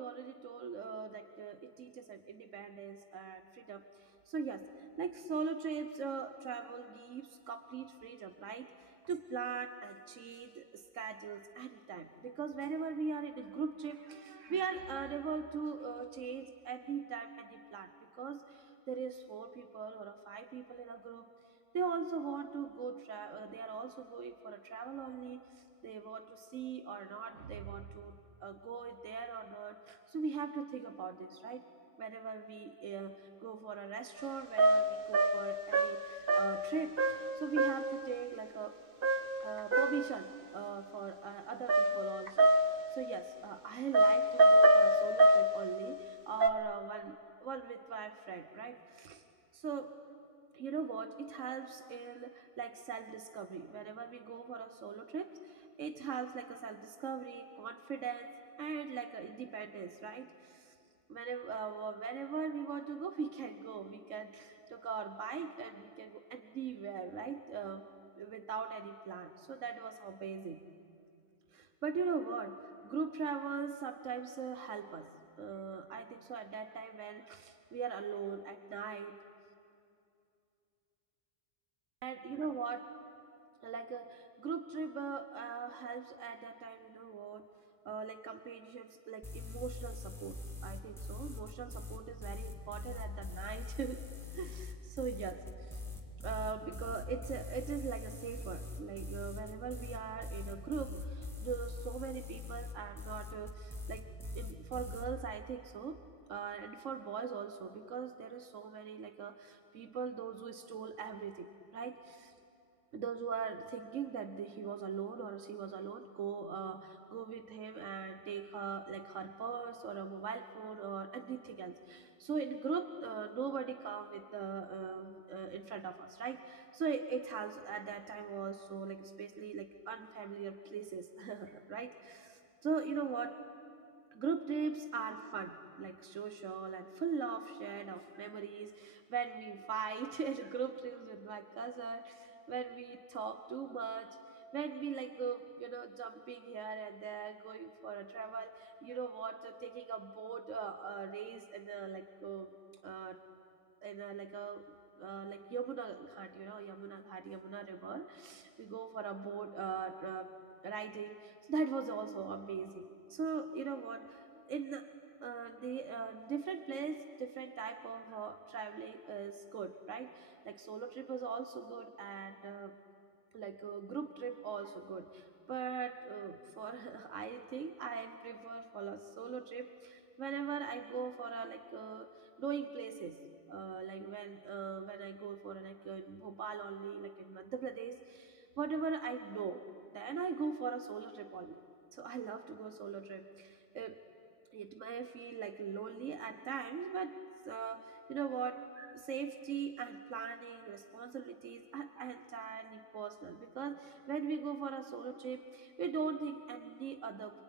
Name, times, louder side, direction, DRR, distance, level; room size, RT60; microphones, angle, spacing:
voice 1, 0.0-4.7 5.0-8.7 9.0-21.3 21.7-31.6 32.0-38.8 39.4-49.2 49.5-50.0 50.5-58.3 58.6-60.7 61.1-67.8 68.2-70.7 71.5-79.2 82.0-82.9 83.6-87.4 87.8-94.0 94.3-95.8 96.2-104.0 104.3-106.0 106.3-111.5 111.7-112.3 112.9-133.4 134.1-152.5 152.8-153.2 153.8-160.3 160.6-164.9 165.2-172.7 173.3-183.2 183.5-189.6 189.9-191.6 191.9-194.0 194.5-197.2 197.4-207.4, right 6 dB, 85° right, 8 dB, 1.4 m, -41 dB
sound 1, 34.2-34.3 34.6-36.7 37.0-37.3 37.6-38.0 39.0-40.1 41.7-42.9 43.9-45.6 46.4-46.5, right 1 dB, 50° right, 1.3 m, -26 dB
sound 2, 89.2-105.1, left 3 dB, ahead, 2.5 m, -43 dB
26.5 x 22.5 x 9.9 m, 2.4 s
omnidirectional pair, 1.3 m